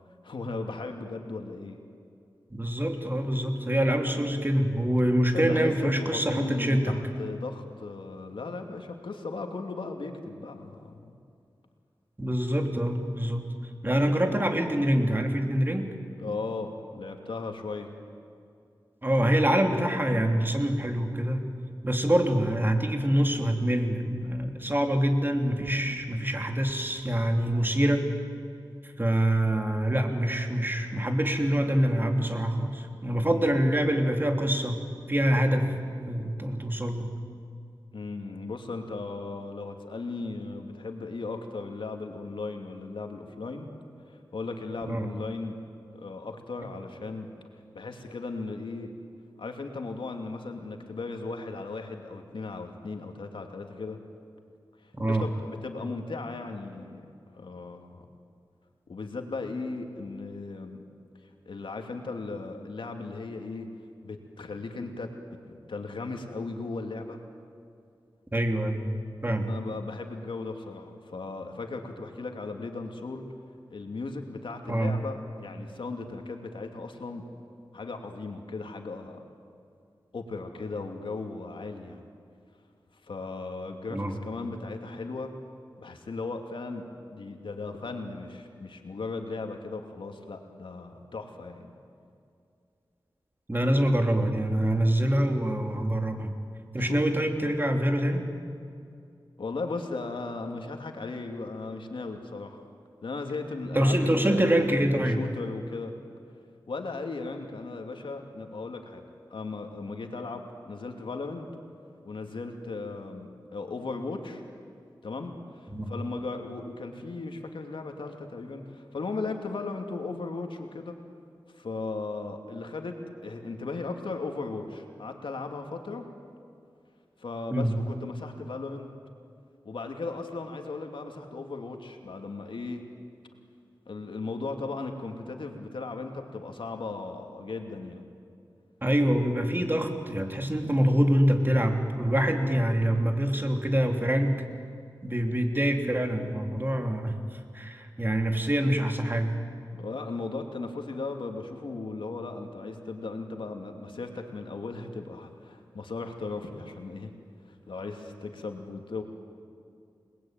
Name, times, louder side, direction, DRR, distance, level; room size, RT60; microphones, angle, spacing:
voice 1, 0.2-1.8 5.3-11.2 16.2-17.9 33.1-33.6 35.6-35.8 37.9-43.7 44.1-45.6 45.9-47.3 47.7-48.9 49.4-54.0 54.8-57.0 57.3-58.1 58.9-60.8 61.5-63.7 64.0-65.1 65.5-67.2 69.4-73.2 73.7-77.2 77.7-79.2 80.1-82.0 83.0-85.3 85.8-91.7 96.8-97.0 97.3-97.7 99.4-102.6 103.0-105.9 106.7-109.0 109.3-111.4 112.0-114.4 115.0-121.0 121.5-126.1 127.2-128.9 129.6-132.9 133.9-138.1 149.7-157.1 157.7-159.0, left 3 dB, 85° left, 4 dB, 2.6 m, -37 dB
voice 2, 2.5-6.9 12.2-13.4 13.8-15.9 19.0-21.5 21.8-28.1 28.8-34.8 35.1-35.7 36.1-37.1 44.9-45.1 54.9-55.3 68.3-68.9 69.2-69.5 74.7-74.9 83.9-84.1 93.5-96.3 96.7-98.3 103.7-105.2 115.7-115.9 127.5-127.7 138.8-144.4 145.0-147.2 147.5-149.4, right 1 dB, 25° right, 4 dB, 3.2 m, -25 dB
29.5 x 20.5 x 9.2 m, 2.4 s
wide cardioid pair, 55°, 8 cm